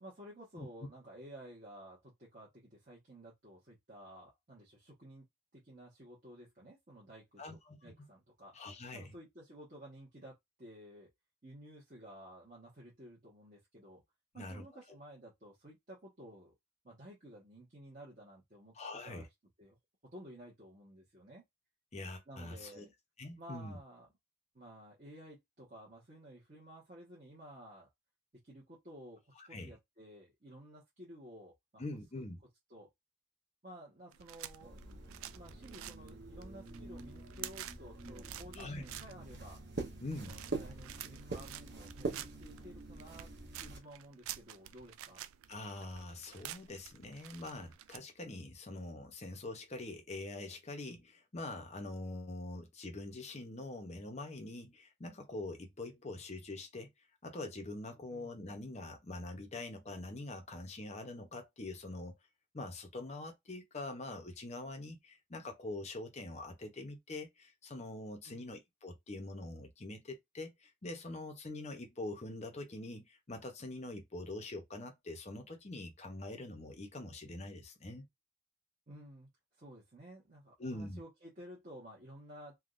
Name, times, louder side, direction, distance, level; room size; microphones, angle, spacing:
voice 1, 0.0-5.2 5.5-8.6 8.9-11.1 11.4-14.0 14.3-16.5 16.8-18.8 19.0-19.3 19.6-19.8 20.0-21.4 22.3-22.9 23.4-24.1 24.5-27.9 28.4-31.8 32.1-32.2 32.7-32.9 33.6-34.8 35.3-39.6 40.2-43.3 43.6-45.2 58.1-58.4 68.2-68.6 78.9-79.3 79.6-82.6, right 1 dB, 35° right, 1.1 m, -53 dB
voice 2, 7.4-7.9 8.5-9.1 14.3-14.7 18.7-19.3 21.9-22.8 23.2-23.8 29.4-29.7 31.8-32.4 38.5-38.8 40.0-40.3 45.5-56.9 57.2-62.1 62.5-78.1 80.6-81.0, left 2 dB, 30° left, 0.7 m, -44 dB
sound 1, 34.1-48.0, right 12 dB, 80° right, 0.3 m, -50 dB
sound 2, 34.6-43.8, right 3 dB, 55° right, 0.8 m, -45 dB
3.5 x 2.3 x 2.5 m
head